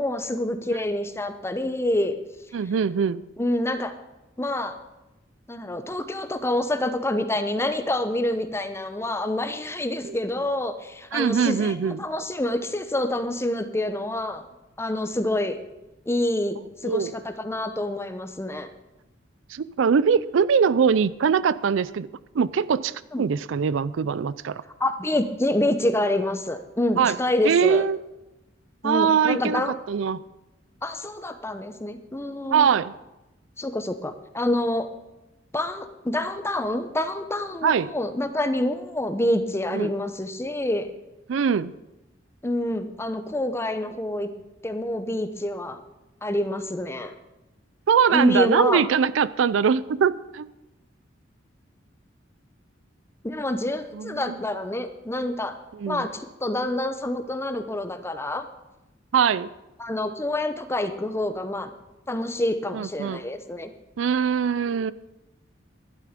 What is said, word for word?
もすごく綺麗にしてあったり、うんうんうん、うん、なんかまあなんだろう、東京とか大阪とかみたいに何かを見るみたいなのはあんまりないですけど、あの自然を楽しむ、季節を楽しむっていうのはあのすごいいい過ごし方かなと思いますね。そっか、海、海の方に行かなかったんですけど、もう結構近いんですかね、バンクーバーの街から。あ、ビーチ、ビーチがあります。うん、はい。近いでえす。ー、うん、ああ、なんかだ、行けなかったな。あ、そうだったんですね。うーん。はそうかそうか。あの、バン、ダウンタウンダウンタい。はい。ウンの中にもビーチありうん。ますし、うん。うん、あの、郊外の方行ってもビーチはありますね。そうなんだ。なんで行海は、かなかったんだろう。でもじゅうがつだったらね、なんか、うん。まあちょっとだんだん寒くなる頃だから、はい。あの、公園とか行く方がまあ楽しいかもしれないうんうん。ですね。うーん。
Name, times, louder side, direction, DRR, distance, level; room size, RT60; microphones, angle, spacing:
voice 1, 0.0-2.2 3.4-3.9 4.4-4.8 5.5-14.4 14.8-15.6 16.1-18.7 23.1-23.2 24.8-27.9 28.8-29.7 30.8-32.7 33.6-34.9 35.5-40.9 42.4-44.3 44.6-45.8 46.2-47.1 48.1-48.8 53.2-55.5 55.9-58.5 59.8-61.7 62.1-63.7, left 1 dB, 15° left, 9 dB, 0.8 m, -27 dB
voice 2, 2.5-3.2 10.0-10.2 11.1-12.0 16.8-17.1 19.5-22.1 22.3-24.6 27.0-27.2 27.4-28.0 28.8-29.6 29.9-30.2 32.5-32.9 37.6-37.9 39.7-39.9 41.3-41.7 47.9-50.5 53.9-54.3 55.7-56.1 59.1-59.5 62.7-63.2 64.0-64.9, right 6 dB, 80° right, 18 dB, 0.4 m, -22 dB
12.0 x 11.0 x 5.1 m, 0.99 s
head